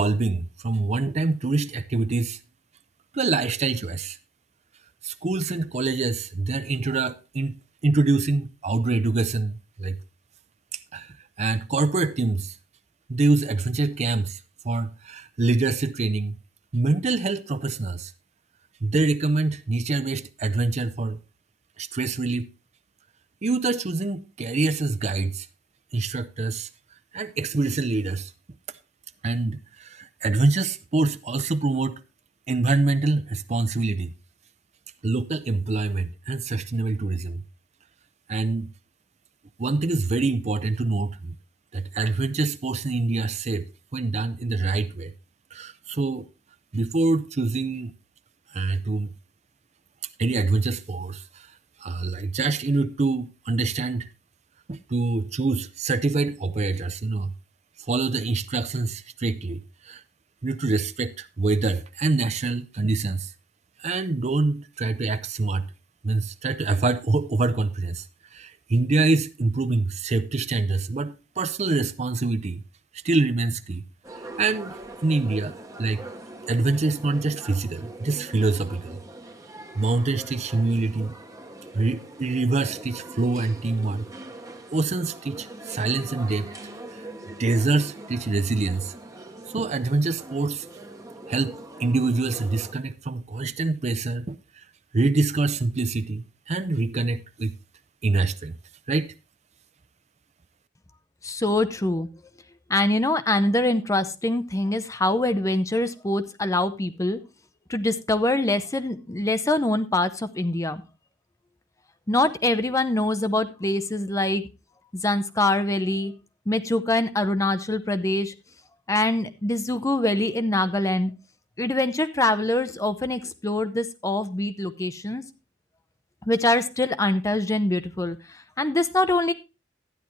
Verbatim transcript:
evolving from one time tourist activities to a lifestyle choice. Schools and colleges, they're introdu- in, introducing outdoor education, like and corporate teams, they use adventure camps for leadership training. Mental health professionals, they recommend nature-based adventure for stress relief. Youth are choosing careers as guides, instructors, and expedition leaders. And adventure sports also promote environmental responsibility, local employment, and sustainable tourism. And one thing is very important to note that adventure sports in India are safe when done in the right way. So, before choosing uh, to any adventure sports, uh, like just you need to understand to choose certified operators. You know, follow the instructions strictly. You need to respect weather and natural conditions, and don't try to act smart. Means try to avoid o- overconfidence. India is improving safety standards, but personal responsibility still remains key. And in India, like adventure is not just physical; it is philosophical. Mountains teach humility, ri- rivers teach flow and teamwork, oceans teach silence and depth, deserts teach resilience. So, adventure sports help individuals disconnect from constant pressure, rediscover simplicity, and reconnect with inner strength. Right? So true. And you know, another interesting thing is how adventure sports allow people to discover lesser lesser known parts of India. Not everyone knows about places like Zanskar Valley, Mechuka in Arunachal Pradesh, and Dizugu Valley in Nagaland. Adventure travelers often explore these offbeat locations, which are still untouched and beautiful. And this not only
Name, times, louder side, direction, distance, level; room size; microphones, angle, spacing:
voice 1, 0.0-2.4 3.1-4.2 5.0-7.6 7.8-10.0 10.9-12.6 13.1-14.4 14.6-16.3 16.7-18.1 18.8-21.2 21.8-22.5 23.4-25.5 25.9-26.7 27.1-28.3 29.2-32.0 32.5-34.1 35.0-37.4 38.3-38.7 39.6-41.4 41.7-45.1 45.5-46.3 46.7-47.9 48.5-49.1 50.2-51.5 51.8-54.1 54.7-57.3 57.9-60.0 60.4-63.3 63.8-65.7 66.0-68.1 68.3-72.6 73.0-73.8 74.4-74.7 75.0-76.0 76.5-79.0 79.7-81.1 81.7-84.1 84.7-86.5 86.9-87.1 87.4-88.9 89.5-90.7 91.3-94.4 94.9-97.5 98.0-98.5 98.9-99.1, right 3 dB, 35° right, 0.5 m, -25 dB
sound 1, 74.0-92.7, right 2 dB, 20° right, 1.0 m, -42 dB
voice 2, 101.2-102.1 102.7-107.2 107.7-110.8 112.1-114.4 114.9-116.1 116.5-118.3 118.9-121.1 121.6-125.2 126.3-128.2 128.6-129.3, left 2 dB, 15° left, 0.6 m, -24 dB
12.5 x 9.9 x 3.0 m
head